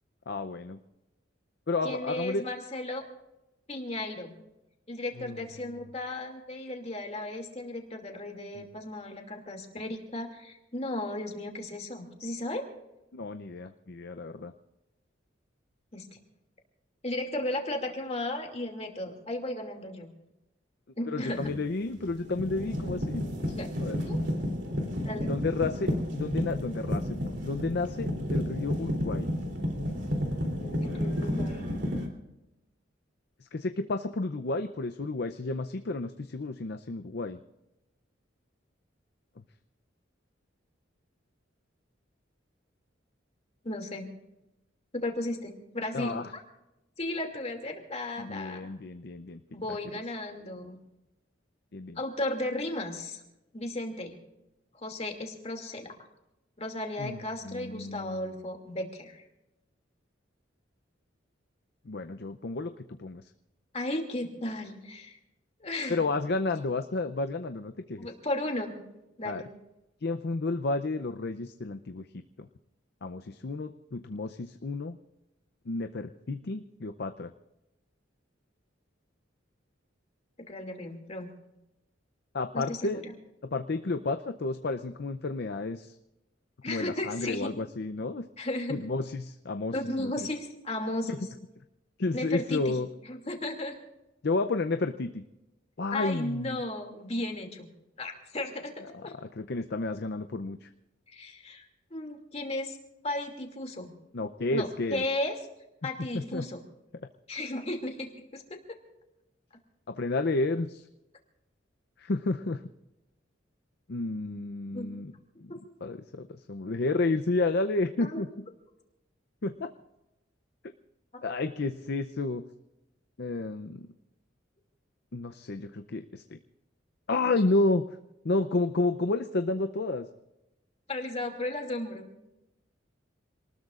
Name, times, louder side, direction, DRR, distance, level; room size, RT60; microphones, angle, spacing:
voice 1, 0.3-0.8 1.7-2.4 5.2-5.3 8.6-8.7 13.1-14.5 21.1-23.2 23.8-24.0 25.2-27.1 27.4-29.3 30.6-31.1 33.5-37.4 45.9-46.3 48.2-49.4 51.7-52.0 57.0-57.2 57.4-58.4 61.9-63.2 65.9-68.1 69.2-69.4 70.0-72.1 72.4-72.5 73.0-75.0 75.7-77.3 82.3-83.0 83.4-85.9 86.7-88.2 88.7-90.3 91.1-91.2 92.0-92.9 94.2-95.2 95.8-96.6 99.4-100.7 104.1-105.0 106.1-106.5 109.9-110.9 112.0-112.7 113.9-115.1 115.4-115.5 115.8-118.3 119.4-119.7 121.2-122.4 123.2-123.9 125.1-126.4 127.1-127.8 128.2-130.1, left 3 dB, 55° left, 7 dB, 0.6 m, -31 dB
voice 2, 1.8-3.0 3.7-4.3 4.9-12.6 15.9-16.1 17.0-20.1 21.0-21.5 23.5-23.7 24.1-24.2 25.0-25.3 30.8-31.7 43.6-44.1 44.9-46.4 47.0-48.7 49.5-50.8 52.0-53.2 53.5-54.2 54.8-55.9 56.6-59.2 63.7-65.2 65.6-66.0 68.0-68.8 69.2-69.5 80.5-81.3 82.5-83.1 86.6-87.5 88.4-88.7 89.7-91.3 92.1-92.8 93.1-93.8 95.9-97.7 98.0-99.1 101.1-101.6 101.9-102.8 103.0-103.9 104.5-105.4 105.8-106.6 107.3-108.8 114.7-114.9 115.5-115.6 118.0-118.2 130.9-132.0, left 1 dB, 35° left, 2 dB, 2.5 m, -35 dB
sound 1, 21.4-21.6 22.1-32.1, equal, 65° right, 3.3 m, -31 dB
27.0 x 19.5 x 2.5 m, 0.95 s
head